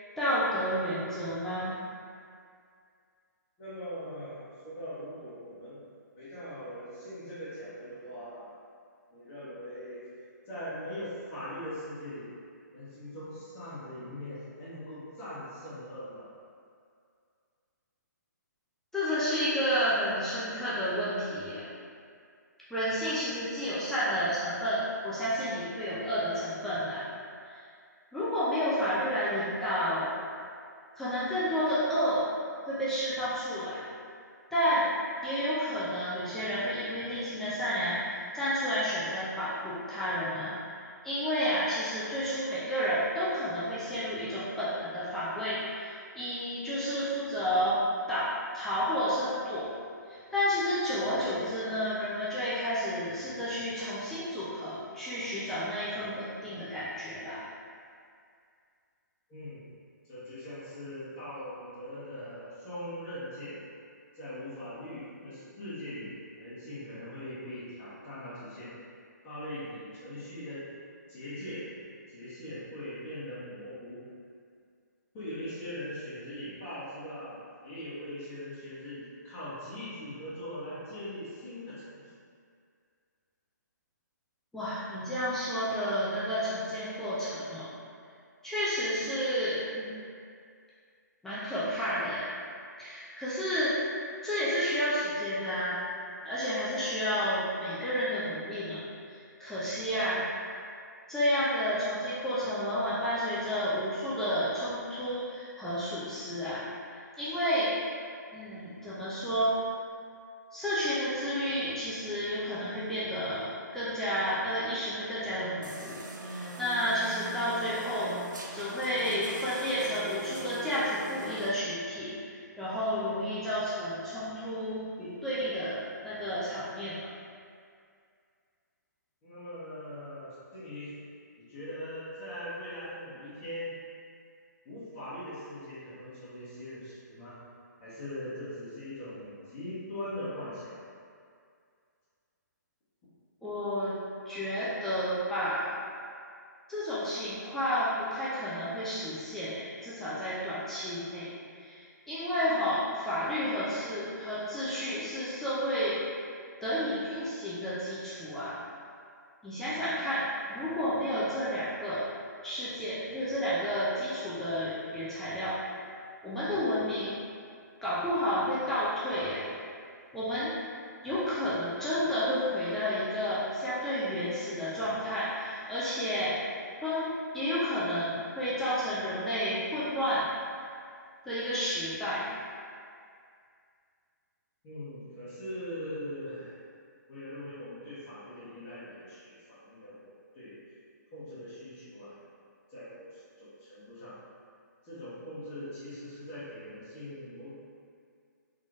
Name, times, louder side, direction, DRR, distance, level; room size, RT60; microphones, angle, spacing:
voice 1, 0.2-1.7 18.9-21.6 22.7-27.0 27.5-27.6 28.1-30.1 30.9-32.2 32.7-33.9 34.5-34.9 35.2-40.5 40.8-47.8 48.1-49.7 50.1-57.4 84.5-87.7 88.4-90.0 91.2-92.3 92.8-93.8 94.2-95.8 96.2-100.3 101.1-107.7 108.3-109.6 110.5-118.2 118.5-127.1 143.4-144.0 144.3-145.7 146.7-151.3 151.6-156.0 156.6-158.6 159.4-162.0 162.4-165.6 166.2-167.2 167.8-169.5 170.1-170.5 171.0-176.4 176.8-180.3 181.2-182.3, equal, 5° left, -12 dB, 0.5 m, -31 dB
voice 2, 3.6-5.8 6.1-8.6 9.1-10.0 10.5-12.3 12.7-16.3 59.3-59.6 60.0-63.6 64.1-68.7 69.2-70.7 71.1-74.1 75.1-82.0 129.2-131.0 131.4-133.8 134.6-137.4 137.8-140.8 144.6-144.7 184.6-186.6 187.1-190.6 191.1-192.2 192.7-194.2 194.8-197.5, left 1 dB, 20° left, -13 dB, 1.3 m, -41 dB
sound 1, 115.6-121.5, right 3 dB, 75° right, 0.5 m, -42 dB
3.7 x 3.1 x 2.5 m, 2.2 s
figure-of-eight pair, 140°, 10 cm